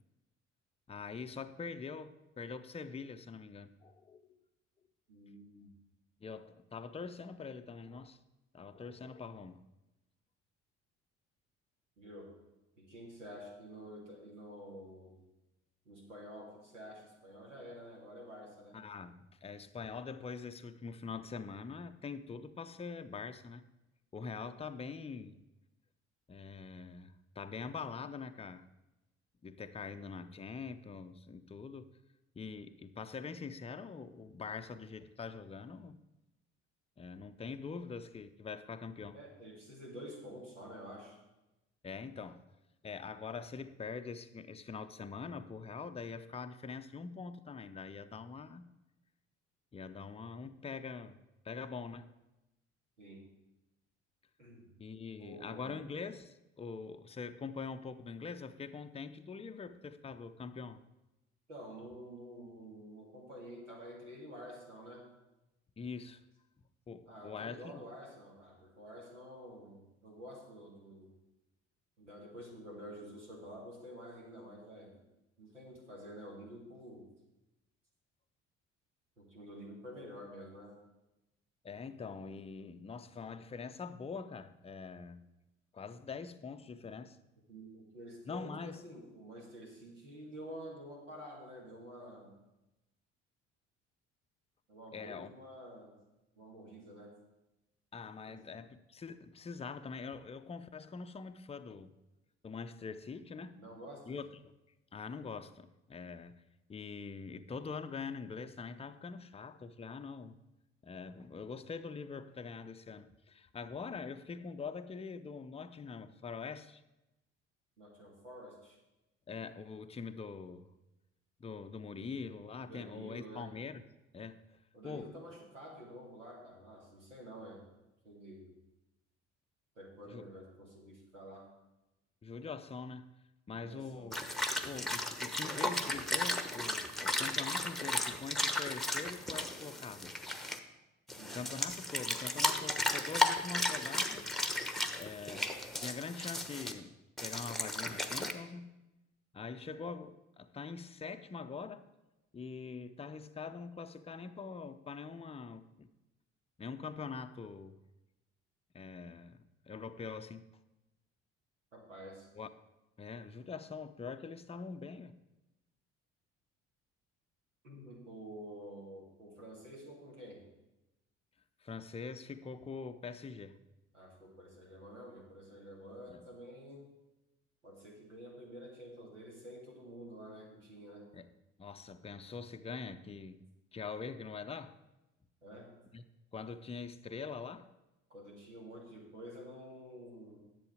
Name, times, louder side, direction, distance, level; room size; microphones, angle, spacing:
voice 1, 0.9-4.3 6.2-8.2 8.5-9.6 18.7-23.6 24.1-25.3 26.3-28.7 29.4-31.9 32.3-36.0 37.0-39.2 41.8-42.4 42.8-48.7 49.7-51.2 51.4-52.1 54.8-60.8 65.8-66.2 66.9-67.8 81.6-85.2 85.7-87.2 88.3-88.8 94.9-95.3 97.9-101.9 102.4-103.6 104.1-104.5 104.9-106.3 106.7-110.4 110.8-116.8 119.3-120.7 121.4-123.8 124.1-124.6 124.8-125.1 130.1-130.2 132.2-133.1 133.5-134.2 134.6-140.1 141.3-144.3 145.0-145.5 145.8-148.7 149.3-151.9 152.3-155.9 156.6-157.8 158.7-160.5 162.3-162.5 163.0-165.2 171.6-173.6 176.1-176.3 181.1-181.3 181.6-183.4 183.7-184.8 185.9-186.0 186.3-187.7, left 5 dB, 15° left, 0.6 m, -44 dB
voice 2, 5.1-5.7 12.0-12.3 12.8-15.2 15.8-18.8 39.1-41.2 53.0-53.2 54.4-54.7 55.2-55.8 61.5-65.1 67.1-71.1 72.0-75.0 75.4-77.1 79.2-80.8 87.5-92.3 94.7-95.9 96.4-97.1 98.3-98.5 103.6-104.2 117.8-118.8 122.0-122.1 122.6-123.5 124.7-127.6 128.0-128.5 129.8-131.4 133.5-134.1 141.2-141.4 161.7-162.3 167.6-170.4 173.9-176.9 177.6-181.1 185.4-185.7 188.1-190.4, equal, 85° right, 2.2 m, -49 dB
sound 1, 134.1-140.6 141.1-146.7 147.2-148.3, left 2 dB, ahead, 1.0 m, -35 dB
11.0 x 7.7 x 5.0 m
figure-of-eight pair, 50°, 36 cm